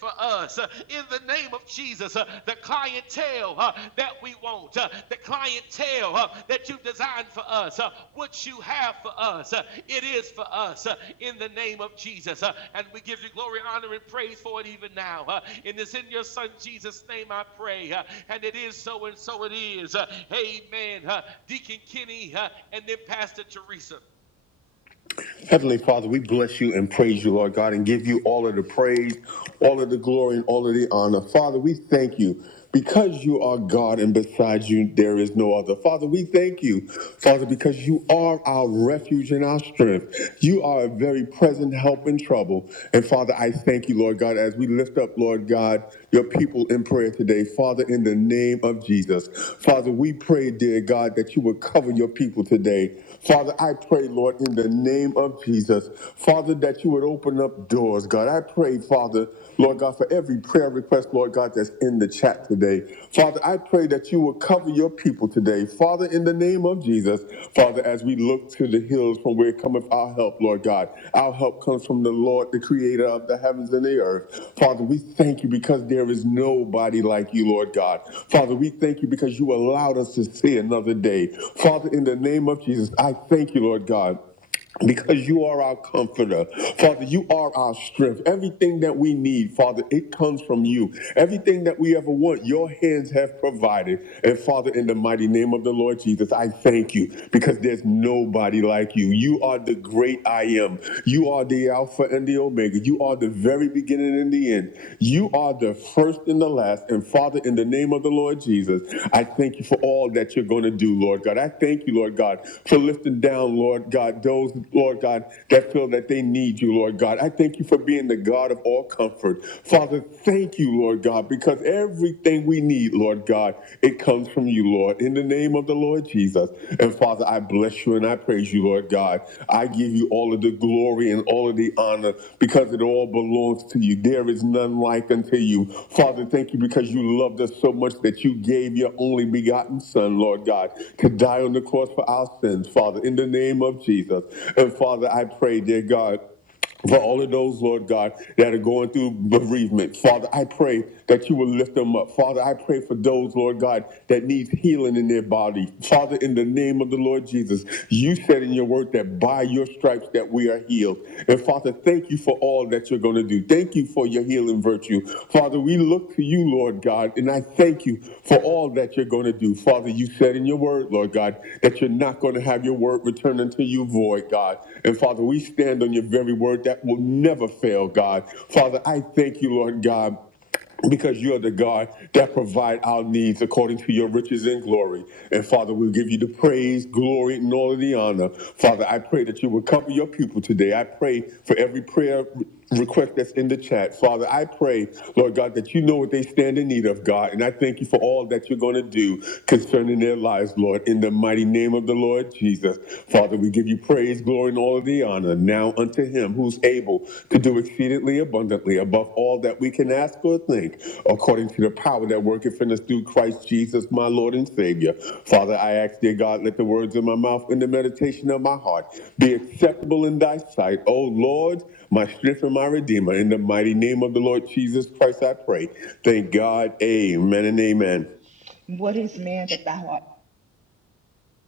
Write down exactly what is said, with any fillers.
for us uh, in the name of Jesus. Uh, the clientele uh, that we want, uh, the clientele uh, that you designed for us, uh, what you have for us, uh, it is for us uh, in the name of Jesus. Uh, and we give you glory, honor, and praise for it even now. Uh, and it's in your Son Jesus' name I pray. Uh, and it is so, and so it is. Uh, amen. Uh, Deacon Kenny uh, and then Pastor Teresa. Heavenly Father, we bless you and praise you, Lord God, and give you all of the praise, all of the glory, and all of the honor. Father, we thank you because you are God and besides you there is no other. Father, we thank you, Father, because you are our refuge and our strength. You are a very present help in trouble. And Father, I thank you, Lord God, as we lift up, Lord God, your people in prayer today. Father, in the name of Jesus. Father, we pray, dear God, that you would cover your people today. Father, I pray, Lord, in the name of Jesus, Father, that you would open up doors, God. I pray, Father, Lord God, for every prayer request, Lord God, that's in the chat today. Father, I pray that you will cover your people today. Father, in the name of Jesus, Father, as we look to the hills from where cometh our help, Lord God, our help comes from the Lord, the creator of the heavens and the earth. Father, we thank you because there is nobody like you, Lord God. Father, we thank you because you allowed us to see another day. Father, in the name of Jesus, I thank you, Lord God, because you are our comforter. Father, you are our strength. Everything that we need, Father, it comes from you. Everything that we ever want, your hands have provided. And Father, in the mighty name of the Lord Jesus, I thank you because there's nobody like you. You are the great I am. You are the Alpha and the Omega. You are the very beginning and the end. You are the first and the last. And Father, in the name of the Lord Jesus, I thank you for all that you're going to do, Lord God. I thank you, Lord God, for lifting down, Lord God, those Lord God, that feel that they need you, Lord God. I thank you for being the God of all comfort. Father, thank you, Lord God, because everything we need, Lord God, it comes from you, Lord, in the name of the Lord Jesus. And Father, I bless you and I praise you, Lord God. I give you all of the glory and all of the honor because it all belongs to you. There is none like unto you. Father, thank you because you loved us so much that you gave your only begotten Son, Lord God, to die on the cross for our sins, Father, in the name of Jesus. And Father, I pray, dear God, for all of those, Lord God, that are going through bereavement. Father, I pray that you will lift them up. Father, I pray for those, Lord God, that need healing in their body. Father, in the name of the Lord Jesus, you said in your word that by your stripes that we are healed. And Father, thank you for all that you're going to do. Thank you for your healing virtue. Father, we look to you, Lord God, and I thank you for all that you're going to do. Father, you said in your word, Lord God, that you're not going to have your word return unto you void, God. And Father, we stand on your very word that will never fail, God. Father, I thank you, Lord God, because you are the God that provide our needs according to your riches and glory. And Father, we'll give you the praise, glory, and all of the honor. Father, I pray that you will cover your people today. I pray for every prayer request that's in the chat. Father, I pray, Lord God, that you know what they stand in need of, God. And I thank you for all that you're going to do concerning their lives, Lord, in the mighty name of the Lord Jesus. Father, we give you praise, glory, and all of the honor now unto him who's able to do exceedingly abundantly above all that we can ask or think, according to the power that worketh in us through Christ Jesus, my Lord and Savior. Father, I ask, dear God, let the words of my mouth and the meditation of my heart be acceptable in thy sight, O Lord, my strength and my Redeemer. In the mighty name of the Lord Jesus Christ, I pray. Thank God. Amen and amen. What is man that thou art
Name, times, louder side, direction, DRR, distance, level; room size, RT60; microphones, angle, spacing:
voice 1, 0.0-24.0, right 11 dB, 65° right, 16 dB, 1.1 m, -30 dB
voice 2, 25.2-45.8 46.1-84.2 84.8-146.2 146.8-150.8 151.1-153.8 154.1-180.2 180.8-192.4 192.7-221.6 221.9-228.1 229.5-229.6, left 4 dB, 25° left, 16 dB, 1.1 m, -20 dB
voice 3, 228.7-230.0, right 4 dB, 25° right, 10 dB, 2.0 m, -27 dB
28.0 x 26.5 x 3.6 m, 0.42 s
cardioid pair, 90°, 30 cm